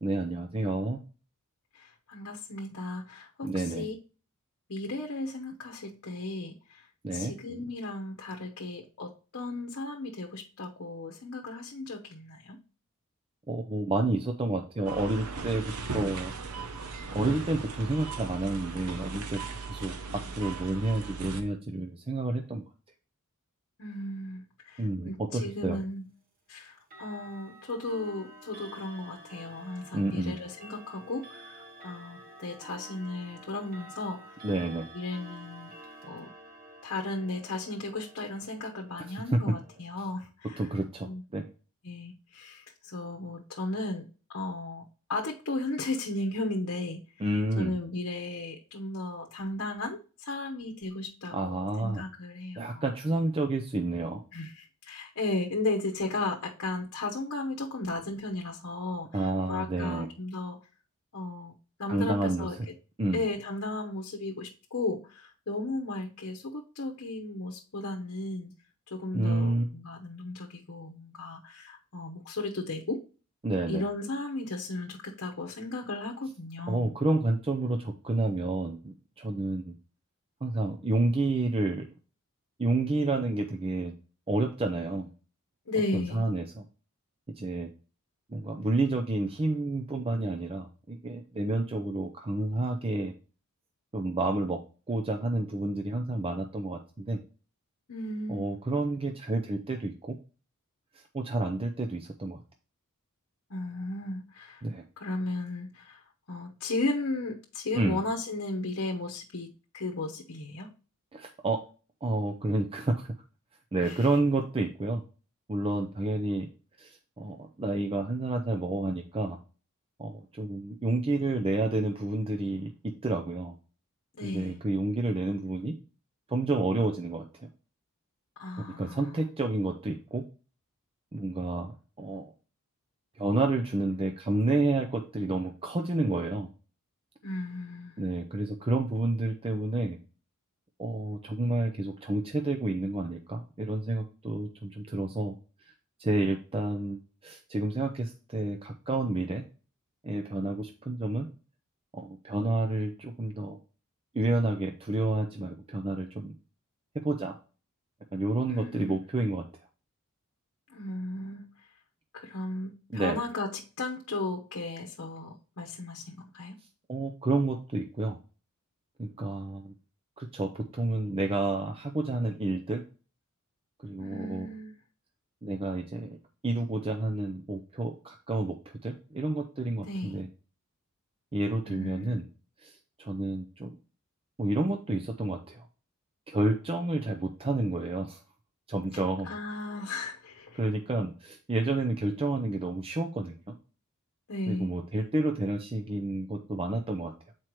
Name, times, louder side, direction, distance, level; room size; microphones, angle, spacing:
voice 1, 0.0-1.0 3.4-3.9 7.0-7.3 13.5-16.3 17.1-19.9 20.3-22.6 24.8-25.8 29.9-30.3 34.4-34.9 39.3-39.4 40.6-41.4 47.2-47.7 51.3-52.0 52.6-54.2 59.1-60.1 61.9-62.5 63.0-63.2 69.1-69.7 73.4-73.8 76.7-79.7 80.4-81.9 82.6-83.9 84.3-85.1 85.9-86.6 87.3-87.7 88.3-93.1 93.9-94.6 94.9-97.2 98.3-100.2 101.1-102.4 104.6-104.8 107.7-108.0 111.1-111.6 112.0-113.1 113.7-115.0 115.5-116.5 116.8-119.4 120.0-122.7 123.0-123.5 124.2-125.7 126.3-127.5 128.6-130.2 131.1-132.3 133.2-136.5 138.0-140.0 140.8-145.3 145.7-145.8 146.0-149.4 150.0-151.3 151.9-153.6 154.1-156.3 156.9-157.4 158.1-159.4 162.9-163.2 166.9-168.2 169.0-169.7 170.2-172.8 173.8-174.5 175.4-176.2 176.4-180.3 181.3-182.2 182.6-183.7 184.4-185.6 186.3-188.2 188.7-189.3 190.6-193.5 194.5-197.3, right 2 dB, 25° right, 0.6 m, -30 dB
voice 2, 1.7-3.9 4.7-6.9 7.1-12.6 23.8-26.1 26.5-34.4 34.9-35.7 36.0-36.3 36.8-40.6 41.0-41.2 41.8-44.0 44.3-44.8 45.1-47.0 47.6-52.8 54.3-60.6 61.1-61.5 61.8-62.5 63.1-68.5 68.9-73.0 73.7-76.9 85.7-86.2 97.9-98.5 103.5-104.6 105.0-106.0 106.3-110.7 113.8-114.1 124.2-124.6 128.4-129.2 137.2-138.0 158.5-159.0 160.7-161.5 162.1-166.6 174.0-174.7 179.8-180.1 181.7-182.1 189.3-190.6 194.3-194.7, left 2 dB, 60° left, 0.9 m, -35 dB
sound 1, 14.8-21.4, right 4 dB, 75° right, 0.9 m, -38 dB
Clock, 26.8-39.9, right 1 dB, 40° right, 1.3 m, -50 dB
7.5 x 4.5 x 3.1 m
head